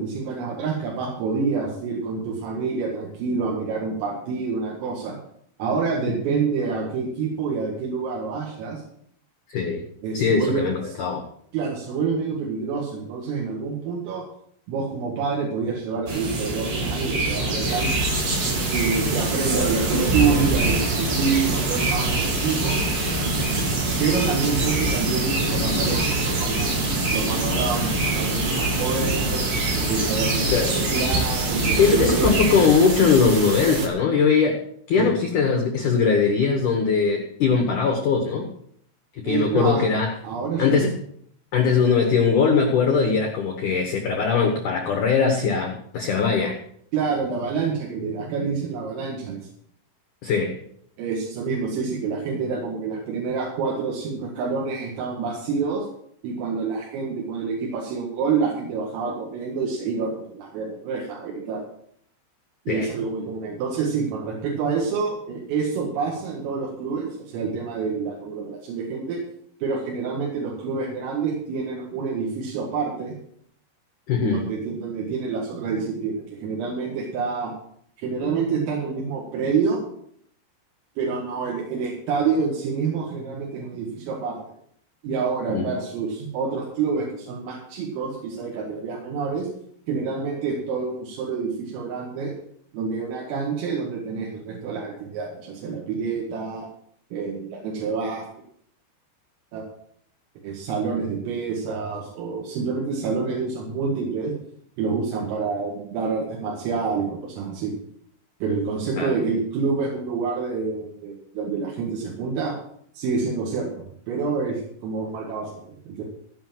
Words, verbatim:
cinco años atrás capaz podías ir con tu familia tranquilo a mirar un partido, una cosa. Ahora depende a qué equipo y a qué lugar vayas. Sí, eh, sí, eso que me contestaba. Claro, se vuelve medio peligroso. Entonces, en algún punto, vos como padre podías llevar tu hijo de dos años que se va a acercar y que aprenda de la cultura, y sí, más equipo. Pero también porque también hizo la pareja, lo valorábamos más jóvenes, y saber socializar. Eso tampoco mucho en los noventa, ¿no? Yo veía que ya no existen esas, esas graderías donde iban parados todos, ¿no? Que yo me acuerdo que era, antes, antes uno metía un gol, me acuerdo, y era como que se preparaban para correr hacia, hacia la valla. Claro, la avalancha, que acá le dicen la avalancha. Sí. Es eso mismo, sí, sí, que la gente era como que las primeras cuatro o cinco escalones estaban vacíos, y cuando la gente, cuando el equipo hacía un gol, la gente bajaba corriendo y se iba con las rejas a gritar. Sí. Es algo muy común. Entonces, sí, con respecto a eso, eso pasa en todos los clubes, o sea, el tema de la conglomeración de gente, pero generalmente los clubes grandes tienen un edificio aparte, uh-huh. donde, donde tienen las otras disciplinas, que generalmente está, generalmente está en el mismo predio, pero no, el, el estadio en sí mismo generalmente es un edificio aparte. Y ahora, uh-huh. versus otros clubes que son más chicos, quizá de categorías menores, generalmente es todo un solo edificio grande, donde hay una cancha y donde tenés el resto de las actividades, ya sea la pileta, eh, la cancha de básquet, eh, salones de pesas, o simplemente salones de usos múltiples que los usan para dar artes marciales o cosas así. Pero el concepto de que el club es un lugar de, de, donde la gente se junta sigue siendo cierto, pero es como marcado.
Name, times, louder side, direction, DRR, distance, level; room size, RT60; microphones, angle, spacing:
voice 1, 0.0-5.2 5.6-8.8 10.0-10.9 11.5-14.2 14.7-17.9 18.7-22.8 24.0-26.8 27.1-29.4 29.7-32.4 35.0-35.1 39.3-39.8 40.2-40.9 46.9-49.5 51.0-55.9 56.2-61.6 62.7-69.2 69.6-73.2 74.2-77.5 78.0-79.8 81.0-84.4 85.0-89.5 89.9-92.3 92.7-96.7 97.1-98.2 99.5-99.6 100.4-104.3 104.8-107.7 108.4-112.5 112.9-113.7 114.1-116.0, right 5 dB, 80° right, -2 dB, 4.5 m, -27 dB
voice 2, 9.5-9.8 10.1-11.2 30.5-30.7 31.8-34.6 34.9-38.5 39.1-40.1 40.6-40.9 41.5-46.6 50.2-50.5 62.7-62.9 74.1-74.4 85.5-85.7 109.0-109.1, left 5 dB, 80° left, 2 dB, 1.8 m, -20 dB
sound 1, 16.1-32.7, right 2 dB, 65° right, 6.0 m, -25 dB
sound 2, 17.6-33.9, right 2 dB, 50° right, 1.7 m, -28 dB
16.5 x 5.8 x 7.7 m, 0.66 s
omnidirectional pair, 5.9 m